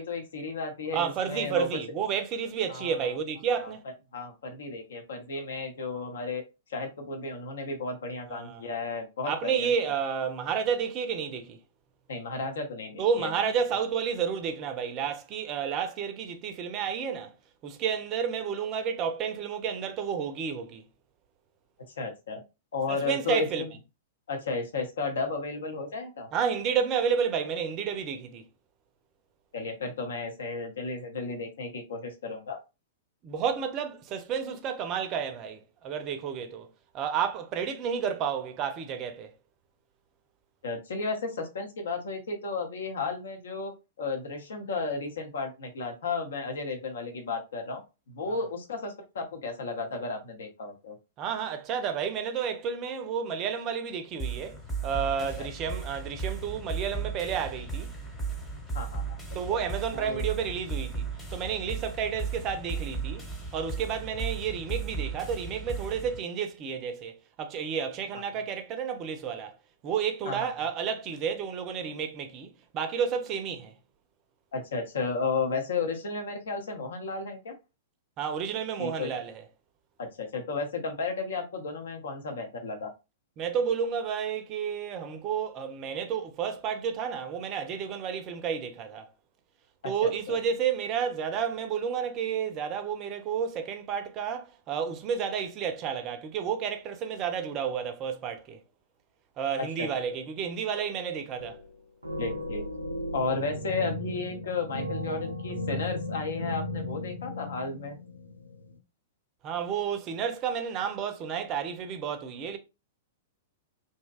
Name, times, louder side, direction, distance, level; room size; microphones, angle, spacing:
voice 1, 0.0-1.7 2.7-3.0 3.6-3.7 4.1-6.4 6.7-9.9 12.1-13.3 22.0-22.4 22.7-23.7 24.3-26.3 29.5-32.6 40.6-43.7 44.0-51.0 55.4-55.7 58.7-59.0 59.3-59.6 59.9-60.3 68.1-68.2 70.2-70.5 74.5-77.5 78.8-79.2 80.0-82.9 89.8-90.4 99.6-99.9 102.2-102.6 103.1-108.0, left 4 dB, 65° left, 0.7 m, -33 dB
voice 2, 0.9-3.8 8.3-8.6 9.3-11.6 13.0-17.3 17.6-20.8 22.9-23.6 26.3-28.4 33.2-36.7 36.9-39.3 51.2-57.9 59.3-63.2 63.5-69.6 69.8-73.7 78.2-79.4 83.4-89.1 89.8-98.6 99.4-101.6 109.4-112.6, right 7 dB, 35° right, 0.5 m, -31 dB
sound 1, 54.2-66.2, right 4 dB, 15° left, 1.0 m, -35 dB
sound 2, 101.4-101.8 102.0-108.8, left 1 dB, 90° right, 0.4 m, -36 dB
2.6 x 2.2 x 2.3 m
figure-of-eight pair, 105°, 0 cm